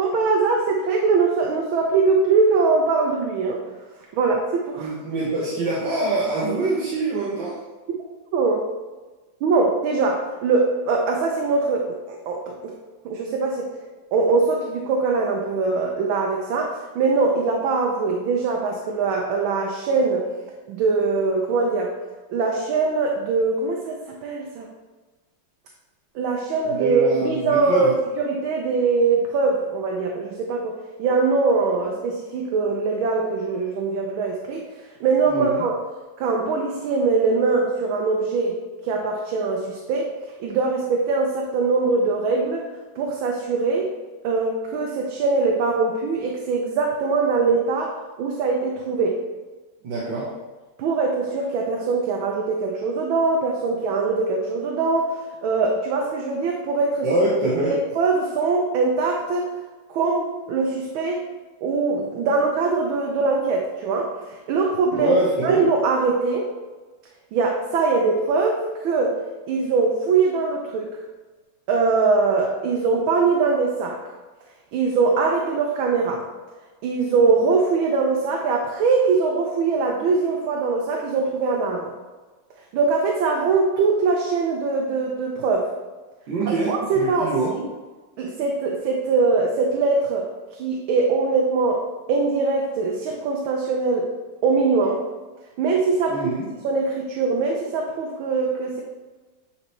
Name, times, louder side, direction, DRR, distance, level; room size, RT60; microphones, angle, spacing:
voice 1, 0.0-3.6 4.1-5.0 8.3-8.7 9.4-12.7 13.0-13.8 14.1-20.3 20.7-21.9 22.3-24.7 26.1-35.8 36.2-38.6 38.8-40.1 40.4-42.7 43.0-43.9 44.2-47.9 48.2-49.2 50.8-57.1 57.6-59.5 59.9-61.3 61.6-65.1 65.4-66.5 67.3-69.2 69.5-70.9 71.7-74.0 74.7-76.3 76.8-81.9 82.7-85.7 86.5-87.6 88.2-91.8 92.1-94.1 94.4-95.0 95.6-96.3 96.6-98.8, right 4 dB, 90° right, 0 dB, 1.6 m, -22 dB
voice 2, 4.8-7.6 26.8-27.9 35.3-35.6 49.8-50.3 57.0-57.7 65.0-65.6 86.3-86.7 87.0-87.5 96.1-96.5, right 2 dB, 70° right, -5 dB, 1.8 m, -24 dB
8.8 x 4.3 x 3.1 m, 1.3 s
omnidirectional pair, 2.2 m